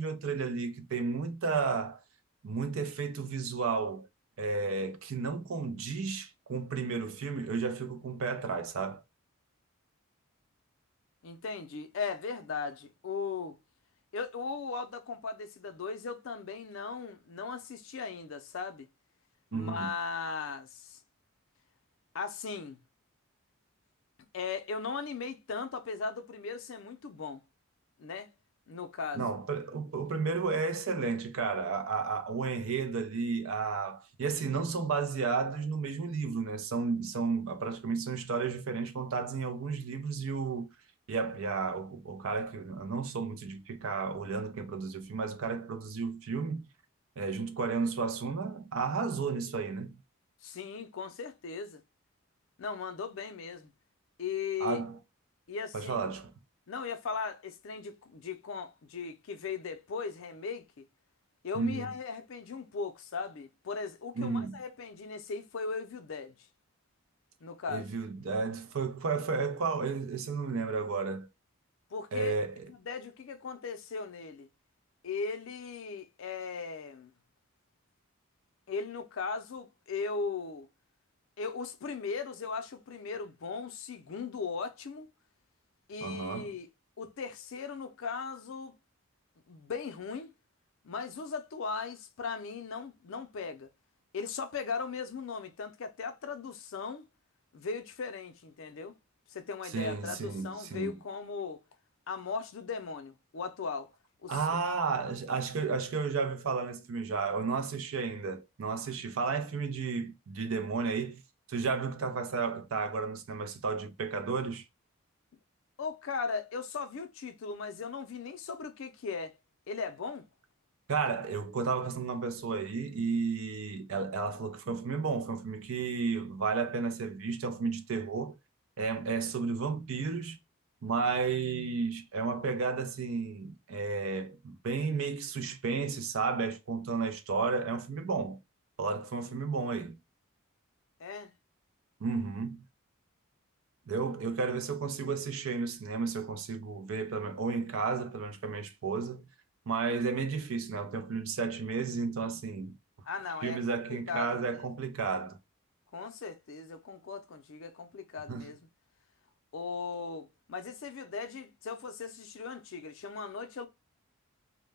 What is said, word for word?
um trailer ali que tem muita, muito efeito visual é, que não condiz com o primeiro filme, eu já fico com o pé atrás, sabe? Entendi. É verdade. O, eu, o Auto da Compadecida dois eu também não, não assisti ainda, sabe? Uhum. Mas, assim, é, eu não animei tanto, apesar do primeiro ser muito bom, né? No caso. Não, pr- o, o primeiro é excelente, cara. A- a- a- o enredo ali, a... e assim, não são baseados no mesmo livro, né? São, são praticamente são histórias diferentes contadas em alguns livros e o e, a, e a- o, o cara que eu não sou muito de ficar olhando quem produziu o filme, mas o cara que produziu o filme, é, junto com o Ariano Suassuna, arrasou nisso aí, né? Sim, com certeza. Não, mandou bem mesmo. E, Ah, e pode falar, assim, desculpa. não, eu ia falar esse trem de, de, com- de que veio depois, remake, eu me Uhum. arrependi um pouco, sabe? Por exemplo, o que eu mais Uhum. arrependi nesse aí foi o Evil Dead, no caso. Evil Dead foi, foi, foi é qual? Esse eu não lembro agora. Porque o Evil Dead, o que que aconteceu nele? Ele, é, ele no caso, eu, eu, os primeiros, eu acho o primeiro bom, o segundo ótimo, Aham. e o terceiro, no caso, bem ruim, mas os atuais, pra mim, não, não pega. Eles só pegaram o mesmo nome, tanto que até a tradução veio diferente, entendeu? Pra você ter uma ideia, a Sim, sim, tradução veio sim. como A Morte do Demônio, o atual. Os, Ah, acho que, acho que eu já vi falar nesse filme já. Eu não assisti ainda. Não assisti. Falar em filme de, de demônio aí. Tu já viu que tá, vai sair- tá agora no cinema esse tal de Pecadores? Ô, cara, eu só vi o título, mas eu não vi nem sobre o que que é. Ele é bom? Cara, eu tava conversando com uma pessoa aí e ela, ela falou que foi um filme bom. Foi um filme que vale a pena ser visto. É um filme de terror. É, é sobre vampiros, mas é uma pegada assim, é, bem meio que suspense, sabe? Aí contando a história. É um filme bom. Falaram que foi um filme bom aí. É. Uhum. Eu, eu quero ver se eu consigo assistir aí no cinema, se eu consigo ver pelo menos, ou em casa, pelo menos com a minha esposa. Mas é meio difícil, né? Eu tenho um filho de sete meses, então, assim, Ah, não, aí é filmes aqui em complicado casa é mesmo. complicado. Com certeza, eu concordo contigo, é complicado mesmo. O... Mas esse Evil Dead, se eu fosse assistir o antigo, ele chama Uma Noite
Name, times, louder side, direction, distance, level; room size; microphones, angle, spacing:
voice 1, 0.0-2.0 2.4-4.1 4.4-9.0 19.5-19.9 29.1-40.7 41.1-46.7 47.2-50.0 54.6-55.0 55.7-56.3 61.5-61.9 64.2-64.6 67.7-71.3 72.1-72.6 86.0-86.5 99.7-100.9 104.3-111.2 111.5-114.6 120.9-128.4 128.8-130.4 130.8-138.4 138.8-140.0 142.0-142.6 143.9-149.2 149.7-152.7 153.4-155.4 158.3-158.5, right 4 dB, 70° right, 0.4 m, -33 dB
voice 2, 11.2-13.6 14.1-18.9 19.5-21.0 22.1-22.8 24.3-27.4 28.0-28.3 28.7-29.2 50.4-51.8 52.6-53.7 54.2-54.8 55.5-56.1 56.7-60.9 61.4-66.3 67.4-67.9 71.9-72.4 72.7-74.5 75.0-77.1 78.7-80.7 81.4-85.1 85.9-86.7 87.0-88.7 89.5-90.3 90.8-93.7 94.1-97.0 97.5-99.0 99.3-101.6 102.1-103.9 104.2-104.4 108.9-109.2 115.8-119.3 119.7-120.2 141.0-141.3 153.1-153.8 154.1-154.4 155.9-158.6 159.5-163.7, left 5 dB, 65° left, 0.4 m, -38 dB
2.1 x 2.1 x 3.2 m
head